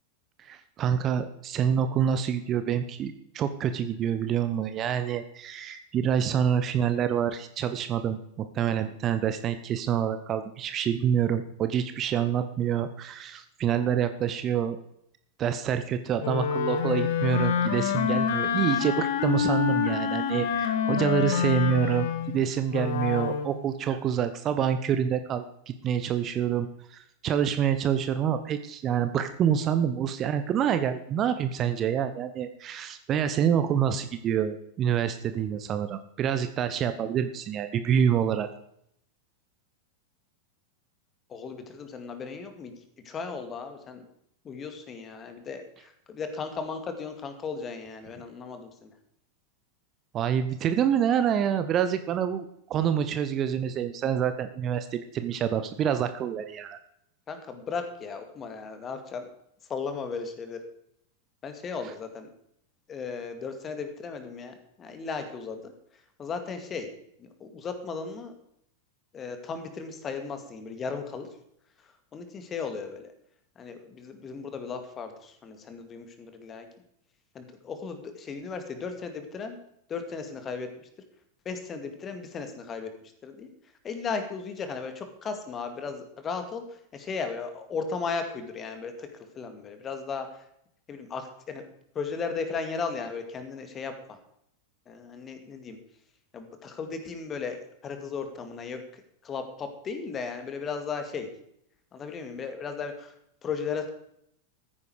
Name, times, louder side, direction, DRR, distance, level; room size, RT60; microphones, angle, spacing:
voice 1, 0.4-14.8 15.4-38.5 50.1-56.8, right 8 dB, 30° right, 10 dB, 0.9 m, -27 dB
Wind instrument woodwind instrument, 16.2-23.6, left 7 dB, 55° left, 1.6 m, -27 dB
voice 2, 41.3-42.7 43.0-44.0 44.4-48.9 57.3-59.2 59.7-60.6 61.4-62.3 62.9-65.7 66.2-66.9 67.2-68.3 69.1-71.3 72.1-73.1 73.6-76.7 77.3-79.6 79.9-80.9 81.5-82.9 83.2-83.5 83.8-86.6 86.9-89.1 89.4-90.4 90.9-94.2 94.9-95.8 96.3-101.3 101.9-103.1 103.4-103.9, left 5 dB, 25° left, 7 dB, 2.2 m, -36 dB
14.5 x 9.8 x 4.9 m, 0.73 s
figure-of-eight pair, 90°, 0 cm